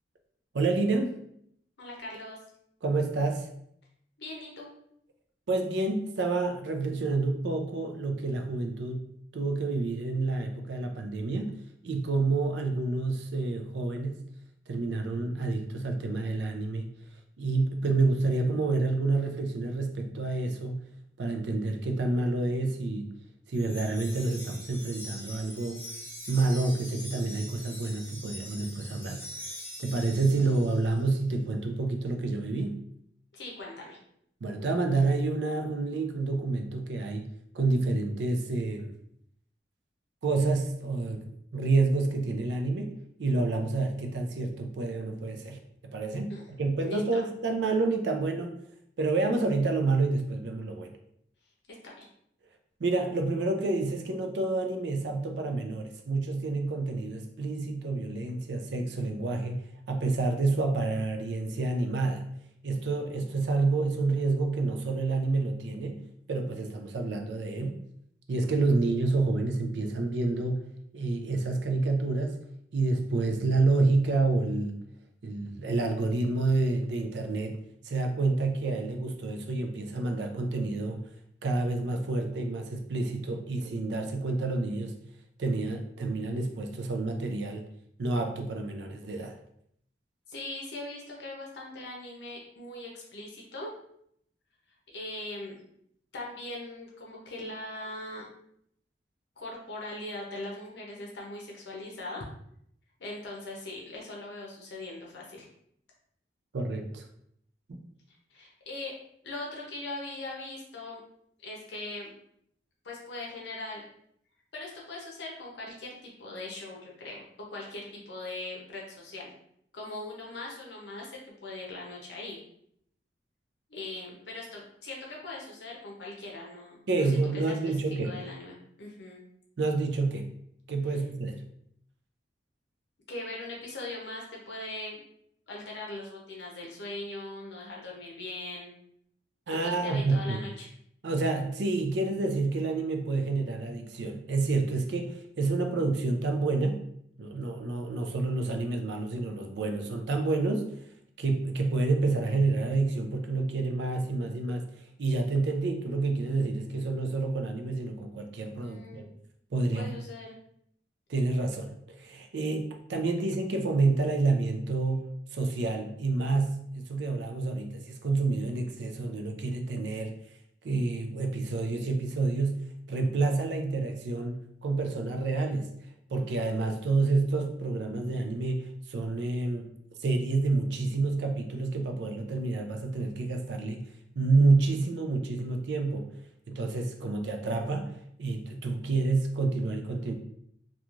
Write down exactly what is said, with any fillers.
Hola Lina, Hola Carlos, ¿cómo estás? bien, ¿y tú? Pues bien, estaba reflexionando un poco lo que la juventud tuvo que vivir en la época de la pandemia y cómo algunos eh, jóvenes terminaron adictos al tema del anime. Y pues me gustaría como ver algunas reflexiones respecto a eso para entender qué tan malo es y si verdaderamente nos estamos enfrentando a algo malo, aunque sé que también hay cosas buenas que podríamos después hablar. ¿Te parece si lo hablamos y te cuento un poquito lo que yo viví? Sí, cuéntame. Bueno, te voy a mandar ahí una, un link, un documento que hay con diferentes eh, cosas o riesgos que tiene el anime y lo hablamos a ver qué tan cierto puede o no puede ser. ¿Te parece? Porque pues no todo Listo, es tan malo ni tan bueno, pero veamos ahorita lo malo y después vemos lo bueno. está bien. Mira, lo primero que dice es que no todo anime es apto para menores. Muchos tienen contenido explícito, violencia, sexo, lenguaje, a pesar de su apariencia animada. Esto, esto es algo, es un riesgo que no solo el anime lo tiene, pero pues estamos hablando de él. Y es que los niños o jóvenes empiezan viendo eh, esas caricaturas y después la lógica o el, el- el algoritmo de, de internet se da cuenta que a él le gustó eso y empieza a mandar contenido cada vez más fuerte y más explícito y sin darse cuenta los niños tenía- terminan expuestos a un material no apto para menores de edad. Sí, sí he visto que hay bastante anime muy explícito. Em, También como que la corporalidad de las mujeres está muy sexualizada. Entonces sí, eso lo veo sucediendo fácil. Correcto. Eh, lo otro que yo había visto es que pues puede generar, pero esto puede suceder con cualquier tipo de show, yo creo, o cualquier tipo de red social. Como uno más, uno más, se te puede ir la noche ahí. Eh, pero esto siento que puede suceder con cualquiera, no, no ¿Qué? siento No, que no sea has dicho específico qué. del anime. Ujú. No has dicho qué. ¿Qué puede suceder? Que ver un episodio más te puede alterar las rutinas del sueño, no dejar dormir bien, te puedes quedar Ah, ahí toda la ok. noche. O sea, sí, quieres decir que el anime puede generar adicción. Es cierto, es que es una producción tan buena, no, no, no, no solo los animes malos, sino los buenos, son tan buenos que, que pueden empezar a generar adicción porque uno quiere más y más y más. Y ya te entendí, tú lo que quieres decir es que eso no es solo con anime, sino con cualquier Mm, producción. Podría, puede suceder. tienes razón. Eh, también dicen que fomenta el aislamiento social y más, esto que hablábamos ahorita, si es consumido en exceso, donde uno quiere tener eh, episodios y episodios, reemplaza la interacción con personas reales, porque además todos estos programas de anime son em, series de muchísimos capítulos que para poderlo terminar vas a tener que gastarle muchísimo, muchísimo tiempo. Entonces, como te atrapa, y tú quieres continuar y continuar.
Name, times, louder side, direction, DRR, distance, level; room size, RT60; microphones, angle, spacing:
voice 1, 0.5-1.2 2.8-3.5 5.5-11.6 11.8-14.2 14.7-16.9 17.4-20.8 21.2-23.1 23.5-25.8 26.3-29.3 29.8-32.8 34.4-38.9 40.2-48.6 49.0-50.9 52.8-62.2 62.6-66.0 66.3-67.8 68.3-70.7 70.9-72.4 72.7-74.8 75.2-81.0 81.4-85.0 85.4-87.7 88.0-89.4 106.5-107.0 107.7-107.8 126.9-128.2 129.6-130.3 130.7-131.4 139.5-140.4 141.0-146.9 147.2-150.9 151.2-154.7 155.0-159.1 159.5-160.0 161.1-170.2 170.6-175.7 176.1-179.7 180.0-183.8 184.2-186.1 186.5-187.9 188.2-190.1, right 3 dB, 75° right, 5 dB, 0.4 m, -29 dB
voice 2, 1.8-2.4 4.2-4.7 30.4-30.5 33.3-34.0 46.3-46.4 46.8-47.2 51.8-52.0 90.3-93.7 94.9-95.6 96.1-98.2 99.4-102.2 103.0-105.5 108.1-108.9 109.2-111.0 111.4-112.1 112.8-113.8 114.5-119.3 119.7-122.4 123.7-127.6 128.0-129.2 130.9-131.0 133.1-135.0 135.5-138.7 139.6-140.7 158.6-159.0 159.7-160.4, left 2 dB, 75° left, -2 dB, 0.6 m, -40 dB
Wind chime, 23.5-31.0, left 1 dB, 10° left, 0.6 m, -43 dB
3.0 x 2.3 x 2.4 m, 0.70 s
head